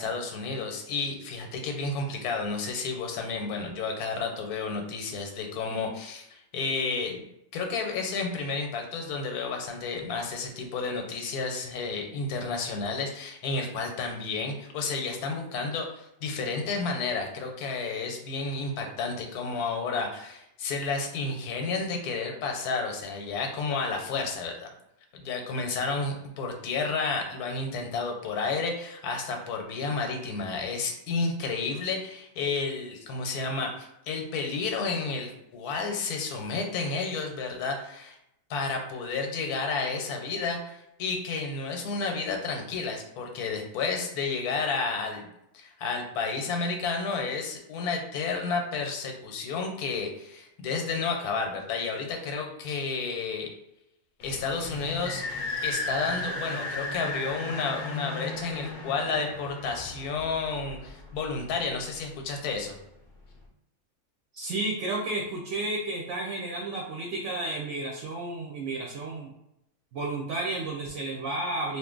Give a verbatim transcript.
Estados Unidos. Y fíjate que es bien complicado. No sé si vos también, bueno, yo a cada rato veo noticias de cómo eh, creo que ese en primer impacto es donde veo bastante más ese tipo de noticias eh, internacionales, en el cual también, o sea, ya están buscando diferentes maneras. Creo que es bien impactante cómo ahora se las ingenian de querer pasar, o sea, ya como a la fuerza, ¿verdad? Ya comenzaron por tierra, lo han intentado por aire, hasta por vía marítima. Es increíble el, ¿cómo se llama? El peligro en el cual se someten ellos, ¿verdad? Para poder llegar a esa vida y que no es una vida tranquila, es porque después de llegar a- al, al país americano es una eterna persecución que desde no acabar, ¿verdad? Y ahorita creo que Estados Unidos está dando, bueno, creo que abrió una, una brecha en el cual la deportación voluntaria, no sé si escuchaste eso. Sí, creo que escuché que están generando una política de inmigración, inmigración voluntaria en donde se les va a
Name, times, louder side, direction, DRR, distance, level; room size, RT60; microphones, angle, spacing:
voice 1, 0.0-7.2 7.5-24.7 25.1-38.2 38.5-45.3 45.5-53.5 54.2-55.2 55.6-62.8, left 4 dB, 90° left, 3 dB, 1.2 m, -31 dB
sound 1, 54.2-61.5, left 2 dB, 60° left, 0.5 m, -35 dB
voice 2, 64.3-69.3 69.9-71.8, right 2 dB, 65° right, -1 dB, 0.8 m, -32 dB
2.6 x 2.5 x 3.7 m, 0.83 s
omnidirectional pair, 1.6 m